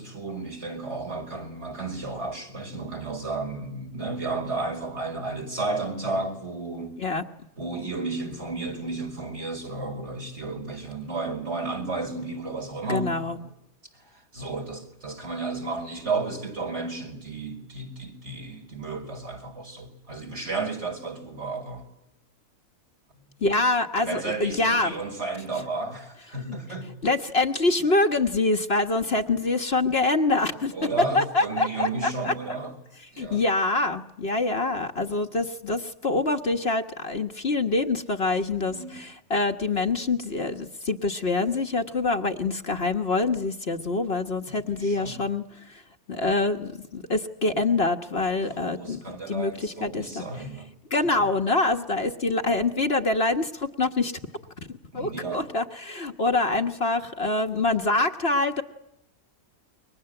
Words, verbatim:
tun. Ich denke auch, man kann, man kann sich auch absprechen. Man kann ja auch sagen, ne, wir haben da einfach eine, eine Zeit am Tag, wo, ja. wo ihr mich informiert, du mich informierst oder, oder ich dir irgendwelche neuen, neuen Anweisungen gebe oder was auch immer. Genau. So, das, das kann man ja alles machen. Ich glaube, es gibt auch Menschen, die, die, die, die, die mögen das einfach auch so. Also die beschweren sich da zwar drüber, aber ja, also ja. unveränderbar. Letztendlich mögen sie es, weil sonst hätten sie es schon geändert. Oder? Irgendwie schon, oder? Ja, ja, ja. ja. Also das, das beobachte ich halt in vielen Lebensbereichen, dass äh, die Menschen, die, sie beschweren sich ja drüber, aber insgeheim wollen sie es ja so, weil sonst hätten sie ja schon äh, es geändert, weil äh, die Möglichkeit ist da. Sein, ne? Genau, ne? Also da ist die, entweder der Leidensdruck noch nicht hoch genug ja. oder, oder einfach, äh, man sagt halt,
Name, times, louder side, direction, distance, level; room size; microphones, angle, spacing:
voice 1, 0.0-7.0 7.6-13.4 14.0-21.9 24.0-26.9 30.5-32.8 33.1-33.4 38.7-39.1 44.5-45.2 48.5-50.7 51.1-51.3 54.9-55.5, right 3 dB, 50° right, 5.9 m, -33 dB
voice 2, 12.9-13.4 23.4-25.0 26.5-26.6 27.0-32.3 33.2-45.8 46.1-49.0 49.3-50.2 50.9-54.2 54.9-58.6, left 3 dB, 45° left, 1.6 m, -25 dB
29.5 x 24.0 x 7.9 m
omnidirectional pair, 1.5 m